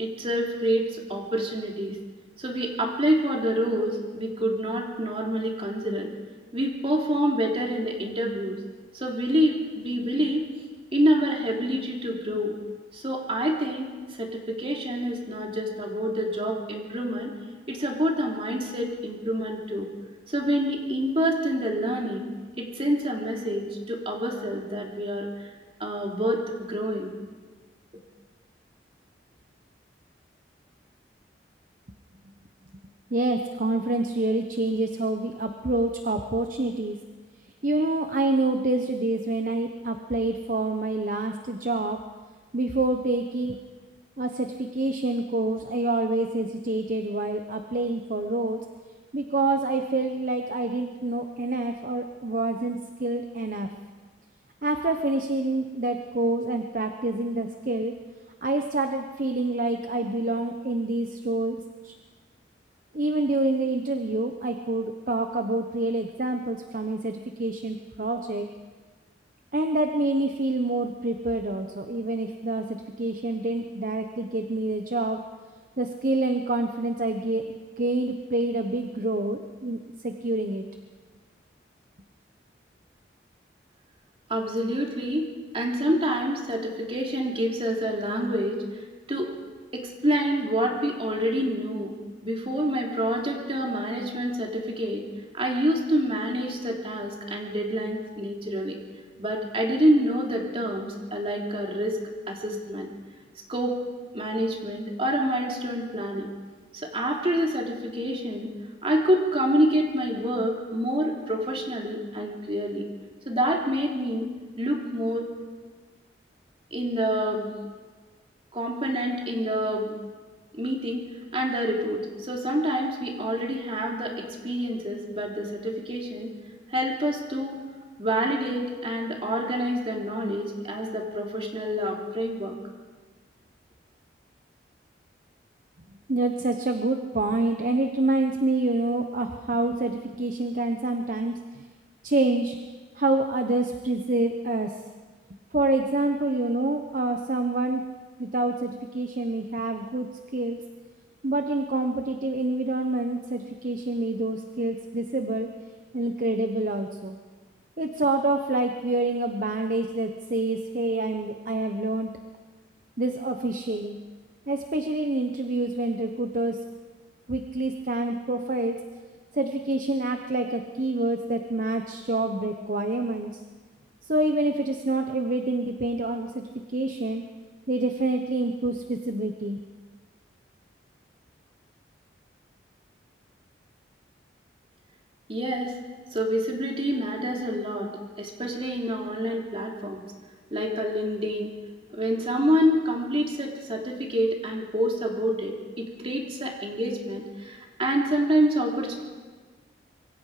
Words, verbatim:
itself creates opportunities. So we apply for the roles we could not normally consider. We perform better in the interviews. So believe we believe in our ability to grow. So I think certification is not just about the job improvement, it's about the mindset improvement too. So when we invest in the learning, it sends a message to ourselves that we are uh, worth growing. Yes, confidence really changes how we approach opportunities. You know, I noticed this when I applied for my last job before taking a certification course. I always hesitated while applying for roles because I felt like I didn't know enough or wasn't skilled enough. After finishing that course and practicing the skill, I started feeling like I belong in these roles. Even during the interview, I could talk about real examples from a certification project, and that made me feel more prepared also. Even if the certification didn't directly get me the job, the skill and confidence I ga- gained played a big role in securing it. Absolutely, and sometimes certification gives us a language to explain what we already know. Before my project uh, management certificate, I used to manage the task and deadlines naturally, but I didn't know the terms uh, like a risk assessment, scope management, or a milestone planning. So after the certification, I could communicate my work more professionally and clearly. So that made me look more in the component in the meeting and the report. So sometimes we already have the experiences, but the certification help us to validate and organize the knowledge as the professional uh, framework. That's such a good point, and it reminds me, you know, of how certification can sometimes change how others perceive us. For example, you know, uh, someone without certification may have good skills, but in competitive environment, certification make those skills visible and credible also. It's sort of like wearing a bandage that says, "Hey, I'm, I have learned this officially," especially in interviews when recruiters quickly scan profiles. Certification act like a keywords that match job requirements. So even if it is not everything depend on certification, they definitely improves visibility. Yes, so visibility matters a lot, especially in the online platforms like a LinkedIn. When someone completes a certificate and posts about it, it creates the engagement and sometimes opportunity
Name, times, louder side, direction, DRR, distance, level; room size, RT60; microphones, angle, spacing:
voice 1, 0.0-2.0 2.4-6.1 6.5-8.6 8.9-10.4 10.9-12.5 12.9-13.9 14.2-17.3 17.7-19.9 20.3-22.3 22.6-25.5 25.8-26.4 26.7-27.1 84.3-85.3 85.5-88.6 89.1-89.4 89.7-91.9 92.2-95.0 95.3-98.8 99.2-102.0 102.3-102.9 103.5-103.8 104.1-106.3 106.7-108.5 108.8-112.9 113.2-114.3 114.6-115.3 116.7-117.5 118.5-119.9 120.5-121.0 121.3-126.3 126.7-127.6 128.0-132.5 185.3-185.7 186.1-187.9 188.2-190.0 190.5-191.5 191.9-199.0, equal, 30° right, 0 dB, 3.4 m, -27 dB
voice 2, 33.1-37.0 37.6-42.0 42.5-43.6 44.2-48.6 49.1-53.7 54.6-57.9 58.4-61.6 61.8-61.9 62.9-68.5 69.5-75.2 75.8-80.6 136.1-141.6 142.0-142.6 143.0-144.8 145.5-147.8 148.2-150.6 151.2-155.5 155.9-157.1 157.8-162.1 163.0-164.0 164.5-166.6 167.3-168.8 169.3-173.4 174.0-177.2 177.7-179.6, right 2 dB, 50° right, 6 dB, 1.1 m, -27 dB
26.0 x 23.0 x 5.0 m, 1.4 s
head